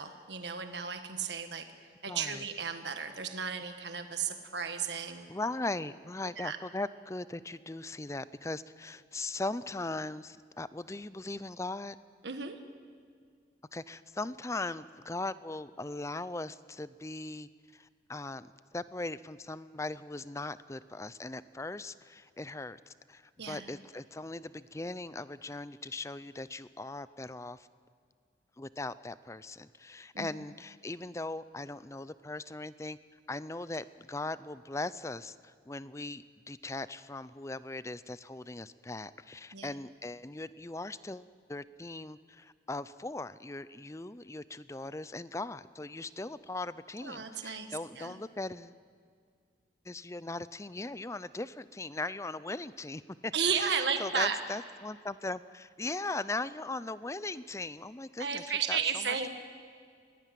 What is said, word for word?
you know, and now I can say, like, I Right. truly am better. There's not any kind of a surprising Right, right. That well, that's good that you do see that because sometimes, uh, well, do you believe in God? Mhm. Okay, sometimes God will allow us to be um, separated from somebody who is not good for us, and at first it hurts, but Yeah. it's it's only the beginning of a journey to show you that you are better off without that person. And Mhm. even though I don't know the person or anything, I know that God will bless us when we detach from whoever it is that's holding us back. Yeah. And and you you are still a team of four. You're you, your two daughters, and God. So you're still a part of a Oh, team. that's nice. Don't don't Yeah. look at it as you're not a team. Yeah, you're on a different team. Now you're on a winning team. Yeah, I like So that's that. that's one something. I'm- Yeah, now you're on the winning team. Oh my I goodness, you've got appreciate you so much saying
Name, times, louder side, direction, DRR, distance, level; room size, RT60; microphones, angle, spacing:
voice 1, 0.0-1.7 2.0-5.3 6.2-6.6 12.2-12.6 23.4-23.7 30.1-30.3 39.5-39.7 47.0-48.2 53.3-54.4 58.2-59.3, right 6 dB, 75° right, 7 dB, 1.6 m, -34 dB
voice 2, 2.1-2.5 5.3-12.0 13.7-27.7 28.6-33.0 33.3-48.8 49.8-59.3, left 2 dB, 15° left, 16 dB, 0.5 m, -39 dB
22.5 x 17.5 x 9.3 m, 2.1 s
head